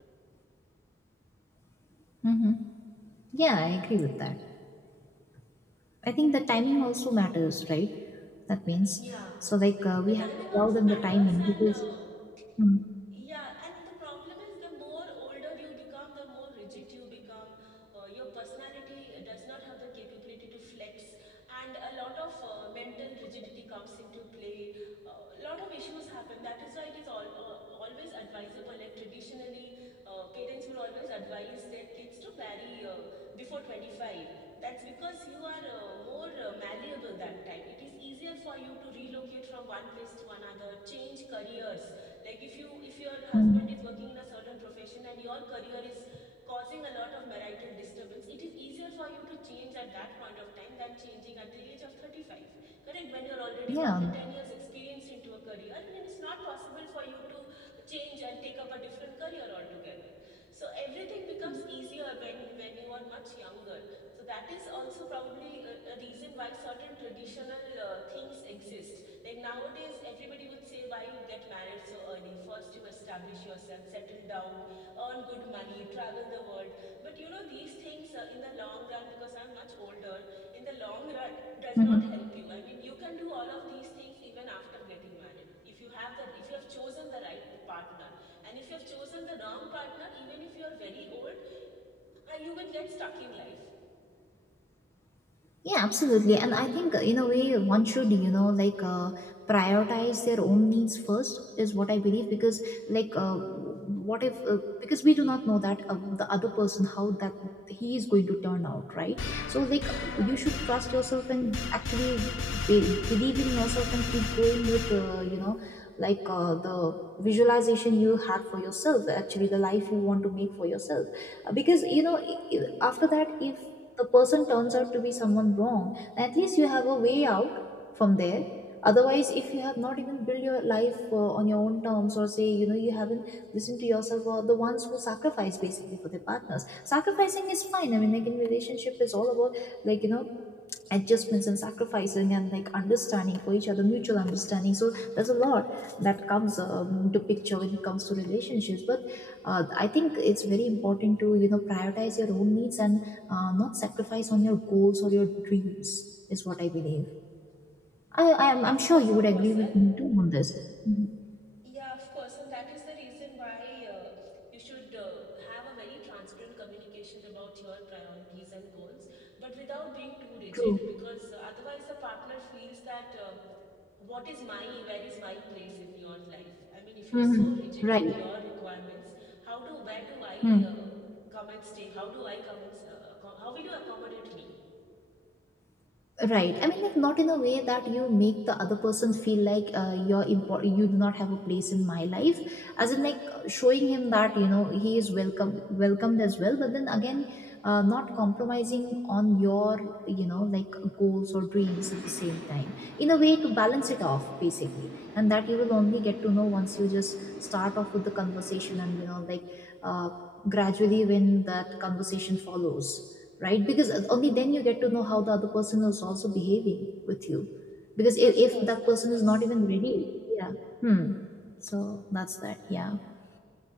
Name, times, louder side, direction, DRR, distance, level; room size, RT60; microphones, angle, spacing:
voice 1, 2.2-2.6 3.3-4.4 6.0-7.9 8.5-9.0 9.4-10.3 10.5-11.7 12.6-12.8 43.3-43.6 53.7-54.1 81.8-82.0 95.6-107.3 107.7-123.6 124.0-127.5 128.0-128.5 128.8-140.3 140.9-156.0 156.3-157.1 158.1-160.5 160.8-161.1 170.5-170.8 177.1-177.5 177.8-178.1 180.4-180.7 186.2-207.1 207.4-210.2 210.4-213.0 213.4-217.5 218.0-220.6 220.8-221.2 221.6-223.0, left 1 dB, 15° left, 4 dB, 0.7 m, -27 dB
voice 2, 9.0-9.4 10.1-12.1 13.1-91.7 92.2-93.7 103.3-103.7 110.1-110.6 122.5-122.8 158.6-159.8 161.6-173.4 174.0-181.0 181.3-184.5 218.2-219.4, equal, 40° right, -3 dB, 7.9 m, -44 dB
sound 1, 109.2-115.5, left 4 dB, 90° left, 0.7 m, -34 dB
sound 2, 201.6-209.0, equal, 60° right, 7.4 m, -44 dB
29.0 x 25.5 x 7.7 m, 2.3 s
head